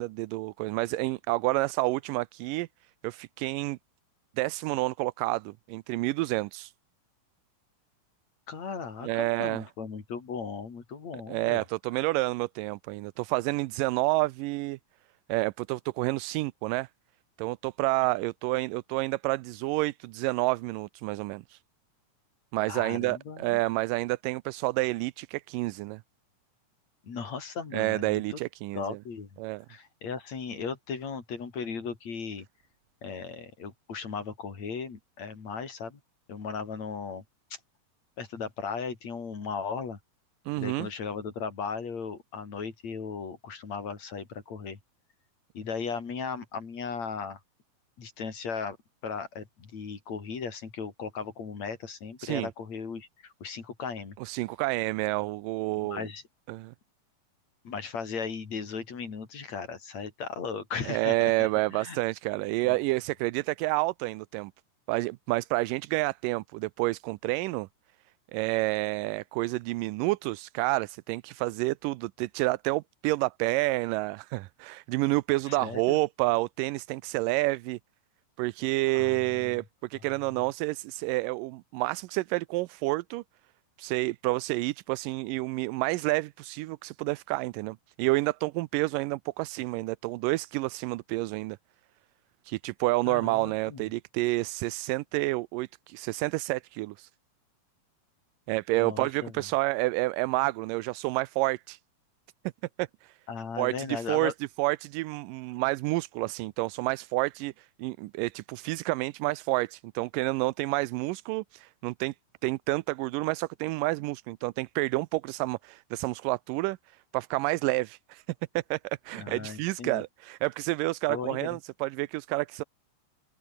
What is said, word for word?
dedo coisa. Mas em- agora nessa última aqui, eu fiquei em décimo nono colocado, entre mil e duzentos. Caraca, mano, É, foi muito bom, muito bom, é, pô. tô, tô melhorando meu tempo ainda. Tô fazendo em dezenove, é, pô, tô, tô correndo cinco, né? Então eu tô pra, eu tô, ainda- eu tô ainda pra dezoito, dezenove minutos, mais ou menos. Mas ainda, Caramba, é, mas ainda tem o pessoal da Elite que é quinze, né? nossa, mano, É, é da Elite muito é quinze. top. É. É assim, eu teve um, teve um período que é, eu costumava correr é, mais, sabe? Eu morava no, perto da praia e tinha uma orla. E daí quando Uhum. eu chegava do trabalho, eu- à noite eu costumava sair para correr. E daí a minha, a minha distância pra, é, de corrida, assim, que eu colocava como meta sempre, era Sim, correr os, os cinco quilômetros. o cinco quilômetros é o, o- Mas, é, mas fazer aí dezoito minutos, cara, sai tá louco. é é bastante, cara. E, e você acredita que é alto ainda o tempo. A gen- Mas pra gente ganhar tempo depois com treino, é coisa de minutos, cara, você tem que fazer tudo, te- tirar até o pelo da perna, diminuir o peso da Sério? roupa, o tênis tem que ser leve, porque, Ah, porque querendo ou não, você, você- é o máximo que você tiver de conforto pra você, pra você ir, tipo assim, e o, mi- o mais leve possível que você puder ficar, entendeu? E eu ainda tô com peso ainda um pouco acima, ainda tô dois quilos acima do peso ainda. Que, tipo, é o normal, né? Eu caramba, teria que ter sessenta e oito, qui- sessenta e sete quilos. É, é, eu pode ver que o nossa. pessoal é, é, é magro, né? Eu já sou mais forte. Ah, é Forte de verdade. força, Agora, de forte de m- mais músculo, assim. Então, eu sou mais forte, em- é, tipo, fisicamente mais forte. Então, querendo ou não, tem mais músculo, não tem, tem tanta gordura, mas só que eu tenho mais músculo. Então, tem que perder um pouco dessa, mu- dessa musculatura pra ficar mais leve. É ah, difícil, cara. entendi. É porque você vê os caras Pô, correndo, é. você pode ver que os caras que são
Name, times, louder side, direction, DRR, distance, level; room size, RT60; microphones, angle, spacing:
voice 1, 0.0-2.7 3.0-3.8 4.4-6.7 9.0-9.6 11.3-14.8 15.3-16.9 17.4-21.6 22.5-26.0 27.7-29.0 29.4-29.7 40.5-40.9 52.2-52.5 54.2-56.1 56.5-56.7 60.8-64.5 64.9-67.7 68.3-77.8 78.4-79.6 79.9-83.2 83.8-91.6 92.4-97.1 98.5-101.8 102.8-103.2 103.6-104.3 104.6-112.2 112.4-116.8 117.1-118.2 118.7-118.8 119.1-122.6, right 21 dB, 85° right, 2.2 m, -29 dB
voice 2, 8.5-11.6 22.7-23.6 27.0-28.4 28.7-29.3 29.7-32.5 33.0-36.0 36.3-37.2 38.2-40.0 40.6-44.8 45.5-47.4 48.0-48.8 49.0-54.2 55.7-56.2 57.6-62.0 62.7-62.8 75.4-76.0 78.9-79.6 93.0-93.8 98.8-99.4 103.3-104.3 119.1-120.0 121.1-121.6, left 5 dB, 55° left, 5.0 m, -37 dB
open air
omnidirectional pair, 3.8 m